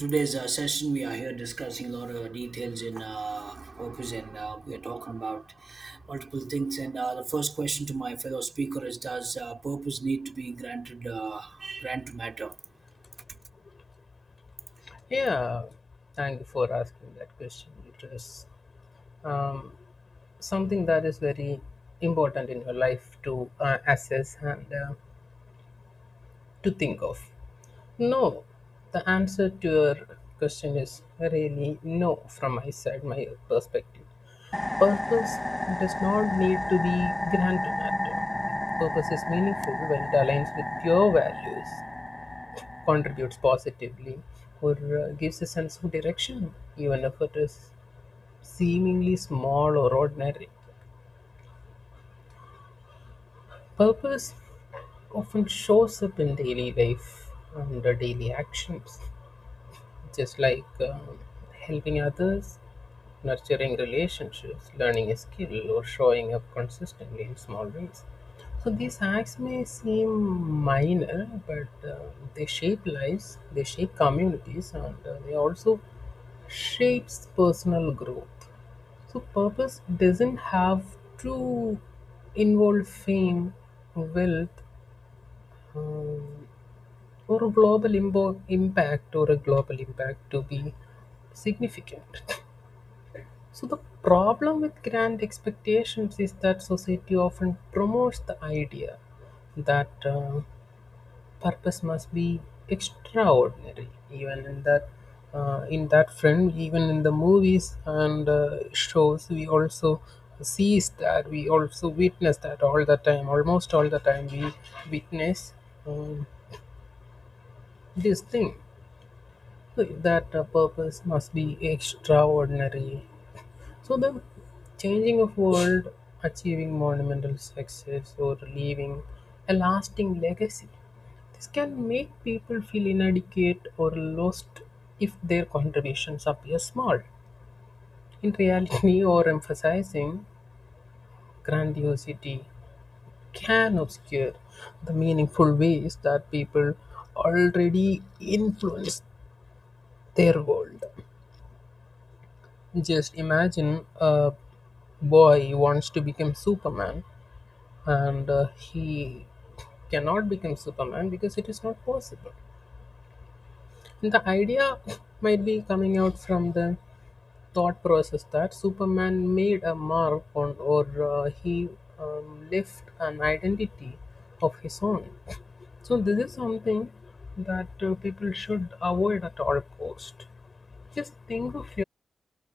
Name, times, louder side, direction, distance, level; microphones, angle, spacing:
voice 1, 0.0-12.6, right 4 dB, 35° right, 5.3 m, -33 dB
voice 2, 15.1-15.7 16.2-18.4 19.2-19.8 20.4-21.7 22.0-24.9 26.6-27.2 28.0-28.4 28.9-30.0 30.4-33.8 34.5-35.4 35.7-38.2 38.8-41.6 42.5-44.2 44.6-47.5 48.6-50.5 53.8-54.3 54.7-57.0 57.5-58.8 59.7-59.8 60.2-61.2 61.6-62.5 63.2-67.9 68.4-75.8 76.5-78.3 79.1-80.9 81.2-81.8 82.3-83.5 84.0-84.5 85.7-86.5 87.3-90.7 91.4-92.0 92.3-92.4 93.1-93.3 93.6-99.0 99.6-100.4 101.4-104.9 105.3-110.0 110.4-115.5 115.9-116.3 118.0-118.6 119.8-124.3 124.8-125.9 126.2-129.0 129.5-130.5 131.5-134.6 135.0-137.0 138.2-140.2 141.4-142.4 143.3-149.0 150.2-150.9 152.7-154.4 155.0-157.0 157.9-159.2 159.6-162.3 164.0-166.8 167.5-172.7 173.0-174.0 174.4-175.4 175.8-177.0 177.4-180.1 181.0-181.8, left 4 dB, 35° left, 7.9 m, -26 dB
sound 1, 34.5-43.3, left 1 dB, 10° left, 2.0 m, -32 dB
wide cardioid pair, 165°, 0 cm